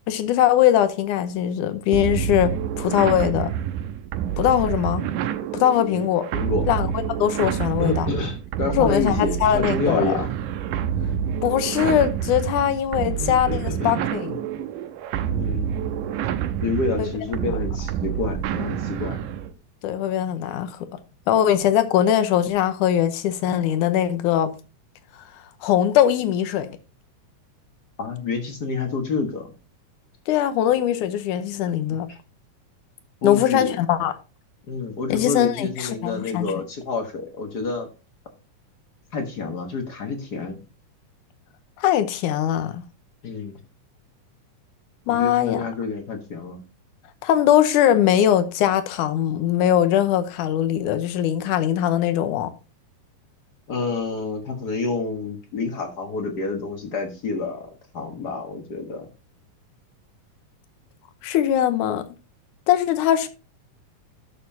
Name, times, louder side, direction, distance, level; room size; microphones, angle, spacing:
voice 1, 0.1-3.5 4.4-5.0 5.5-6.2 6.7-6.9 7.2-8.1 8.7-10.2 11.4-14.3 17.0-17.1 17.5-17.6 19.8-20.9 21.3-24.5 25.3-26.7 30.3-32.1 33.2-34.1 35.1-36.5 41.8-42.8 45.1-45.6 47.2-52.5 61.2-62.0 62.7-63.3, left 11 dB, 80° left, 2.4 m, -21 dB
sound 1, 1.9-19.5, right 9 dB, 80° right, 2.2 m, -28 dB
voice 2, 6.3-6.7 7.8-10.3 13.2-14.0 14.3-14.6 15.3-15.7 16.6-19.2 28.0-29.5 32.1-32.2 33.2-33.7 34.7-37.9 39.1-40.6 43.2-43.6 45.1-46.6 53.7-59.1, left 3 dB, 55° left, 1.0 m, -28 dB
12.5 x 6.7 x 2.7 m
omnidirectional pair, 3.6 m